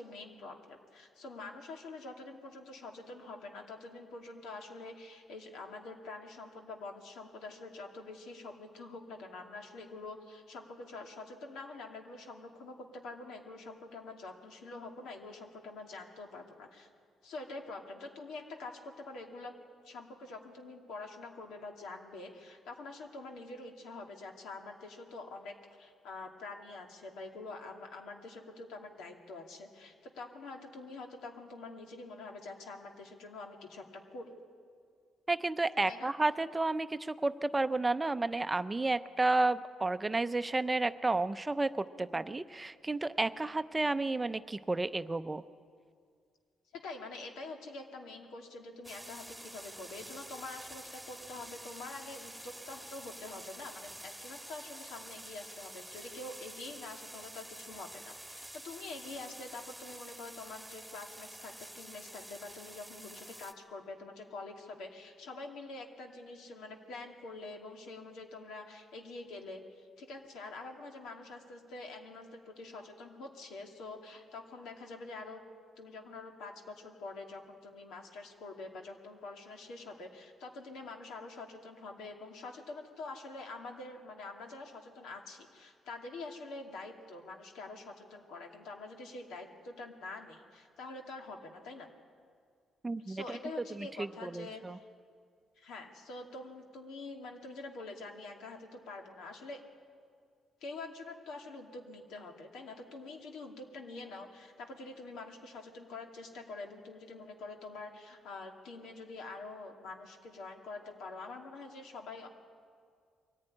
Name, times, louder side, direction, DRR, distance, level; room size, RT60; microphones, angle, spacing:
voice 1, 0.0-16.9 17.2-19.5 19.8-34.3 35.8-36.1 46.7-75.4 75.8-91.9 93.0-94.8 95.6-99.6 100.6-112.3, left 3 dB, 85° left, 2 dB, 2.5 m, -46 dB
voice 2, 35.3-45.4 92.8-93.4 93.7-94.8, right 2 dB, 20° right, 12 dB, 0.6 m, -32 dB
sound 1, 48.8-63.5, right 1 dB, ahead, 1.8 m, -49 dB
22.5 x 14.5 x 9.9 m, 2.1 s
cardioid pair, 90°, 0 cm